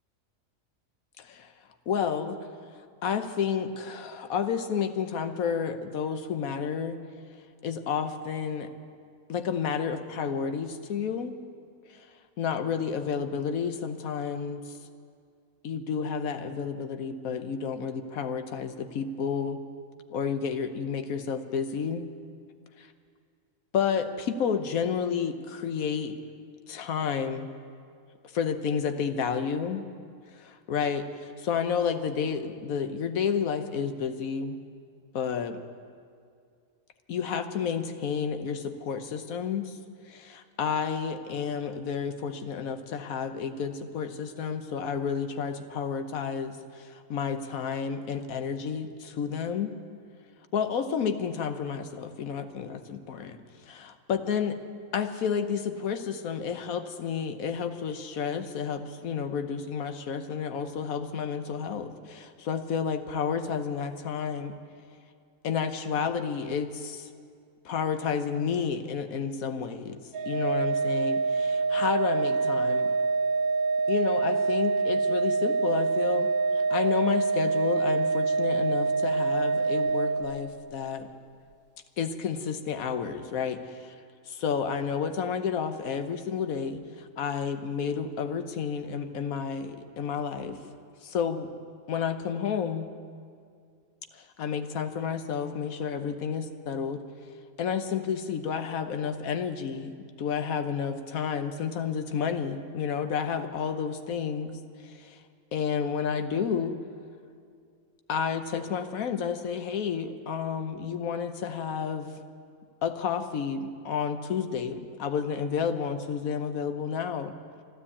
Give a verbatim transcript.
Well, I think obviously making time for those who matter is often like a matter of priorities to you, not really availability. Sometimes you do have that availability, but you don't really prioritize the people or you get your you make yourself busy. But people generally create time for the things that they value, right? So I know like the day the your daily life is busy, but you have to maintain your support systems. I am very fortunate enough to have a good support system, so I really try to prioritize my time and energy to them while also making time for myself. You know, I think that's important. But then I feel like the support system, it helps me, it helps with stress, it helps, you know, reducing my stress, and it also helps my mental health. So I feel like prioritizing that time, in actuality, it's prioritizing me in, in some ways. You know what I'm saying? How do I make time? You know, I think it's really simple. I feel I know my schedule. I'm fortunate enough to have a work life that is consistent hours, right? So I know what time I get off every single day. I made a routine in, in my in my life. So when I come home, I make time for myself, make sure everything is settled, and I simply see, do I have enough energy? Do I have enough time? Sometimes it's money, you know, do I have all those things? And when I do, I text my friends. I say, hey, um, you wanted to have a coffee on Tuesday. I wasn't available on Tuesday. I'm available now.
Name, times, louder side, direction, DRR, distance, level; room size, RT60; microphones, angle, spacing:
voice 1, 1.2-1.5 1.9-2.4 2.7-7.0 7.6-8.7 9.3-11.3 11.9-12.1 12.4-14.8 15.6-19.6 20.1-22.0 22.8-22.9 23.7-26.1 26.7-27.5 28.3-29.8 30.3-34.6 35.1-35.6 37.1-39.8 40.1-49.7 50.5-54.6 54.9-64.5 65.4-67.1 67.6-72.9 73.9-81.1 82.0-84.0 84.3-90.6 91.0-91.5 91.9-92.9 94.1-97.0 97.6-104.5 105.0-105.2 105.5-106.7 108.1-112.1 112.8-117.3, left 6 dB, 80° left, 9 dB, 1.3 m, -31 dB
Organ, 70.1-80.8, right 4 dB, 80° right, 1.1 m, -26 dB
12.5 x 12.5 x 8.5 m, 2.3 s
omnidirectional pair, 1.5 m